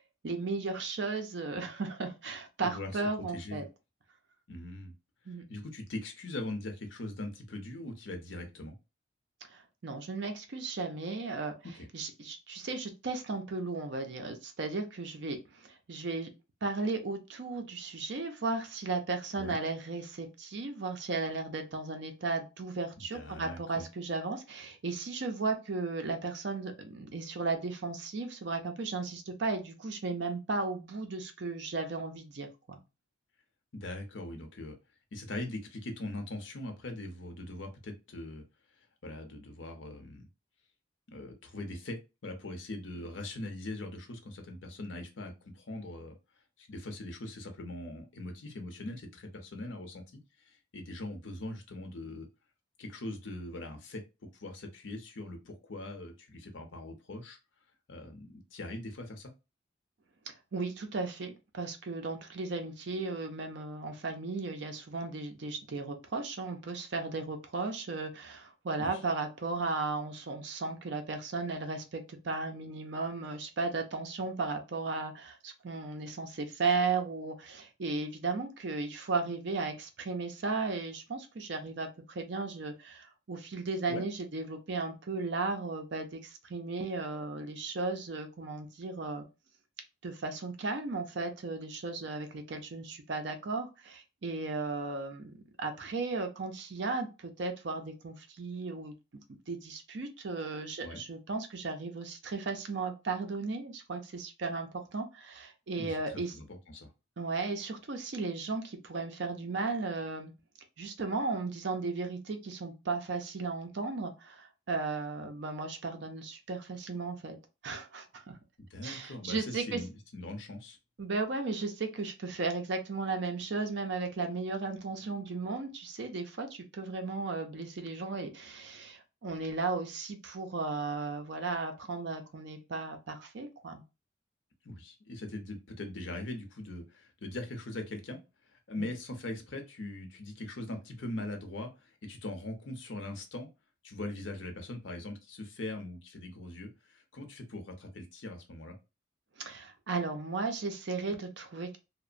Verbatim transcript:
Les meilleures choses, heu, Pour par voilà, se peur, en protéger. fait. Mmh mh. Mmh. Du coup, tu t'excuses avant de dire quelque chose d'un petit peu dur ou tu y vas directement? Non, je ne m'excuse jamais, heu, OK. j j tu sais, je teste un peu l'eau, on va dire. C'est-à-dire que je vais je vais parler autour du sujet, voir si la personne a Ouais. l'air réceptive, voir si elle a l'air d'être dans un état d'ouverture par rapport à ce D'accord. que j'avance et si je vois que la personne, hem, est sur la défensive, se braque un peu, j'insiste pas et du coup, je vais même pas au bout de ce que j'avais envie de dire, quoi. D'accord, oui, donc heu et ça t'arrive d'expliquer ton intention après, dévo de devoir peut-être te voilà, de devoir, hem, heu, trouver des faits, voilà, pour essayer de rationaliser ce genre de choses quand certaines personnes n'arrivent pas à comprendre, heu, parce que des fois, c'est des choses, c'est simplement émotif, émotionnel, c'est très personnel, un ressenti et des gens ont besoin justement de quelque chose de voilà, un fait pour pouvoir s'appuyer sur le pourquoi, heu, tu lui fais par exemple un reproche. Hem, tu arrives des fois à faire ça? Oui, tout à fait, parce que dans toutes les amitiés, heu, même, heu, en famille, il y a souvent des des ch des reproches, hein. On peut se faire des reproches, heu, voilà, Oui. par rapport à on s on sent que la personne, elle respecte pas un minimum, heu, je sais pas, d'attention par rapport à ce qu'on est censé faire ou et évidemment qu'il faut arriver à exprimer ça et je pense que j'y arrive à peu près bien. Je Au fil des Ouais. années, j'ai développé un peu l'art, heu, bah, d'exprimer, heu, les choses, heu, comment dire? Heu, de façon calme, en fait, heu, des choses avec lesquelles je ne suis pas d'accord et hem, après, heu, quand il y a peut-être voire des conflits ou des disputes, heu, je Ouais. je pense que j'arrive aussi très facilement à pardonner. Je crois que c'est super important Oui, et c'est heu très, et très s important ça. ouais et surtout aussi les gens qui pourraient me faire du mal, heu, justement en me disant des vérités qui sont pas faciles à entendre, heu, bah, moi je pardonne super facilement, en fait. D'accord, bah, Je ça sais c'est que c une c'est une grande chance. Bah, ouais, mais je sais que je peux faire exactement la même chose, même avec la meilleure intention du monde. Tu sais, des fois, tu peux vraiment, heu, blesser les gens et on est là aussi pour, heu, voilà, apprendre à qu'on n'est pas parfait, quoi. Oui et ça t'est d peut-être déjà arrivé du coup de de dire quelque chose à quelqu'un, mais sans faire exprès, tu tu dis quelque chose d'un petit peu maladroit et tu t'en rends compte sur l'instant. Tu vois le visage de la personne, par exemple, qui se ferme ou qui fait des gros yeux. Comment tu fais pour rattraper le tir à ce moment-là? Alors moi, j'essaierai de trouver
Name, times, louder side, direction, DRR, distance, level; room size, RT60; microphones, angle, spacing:
voice 1, 0.2-3.6 5.3-5.4 9.5-11.5 11.9-16.3 16.6-32.8 60.5-89.2 90.0-99.0 99.5-106.3 107.2-110.3 110.8-117.4 117.6-118.3 118.8-119.8 121.0-133.8 138.8-138.9 149.4-151.8, right 3 dB, 60° right, 5 dB, 0.5 m, -35 dB
voice 2, 2.6-3.0 3.3-3.6 4.5-4.9 5.3-8.8 11.7-11.9 19.3-19.6 23.0-23.9 33.7-34.8 35.1-38.4 39.0-40.3 41.1-46.2 46.6-52.3 52.8-54.1 54.3-57.4 57.9-59.3 68.8-69.0 83.9-84.0 100.8-101.0 105.8-106.9 118.6-120.8 134.6-143.5 143.8-148.8, left 1 dB, 70° left, 5 dB, 0.6 m, -41 dB
2.8 x 2.1 x 2.4 m, 0.27 s
head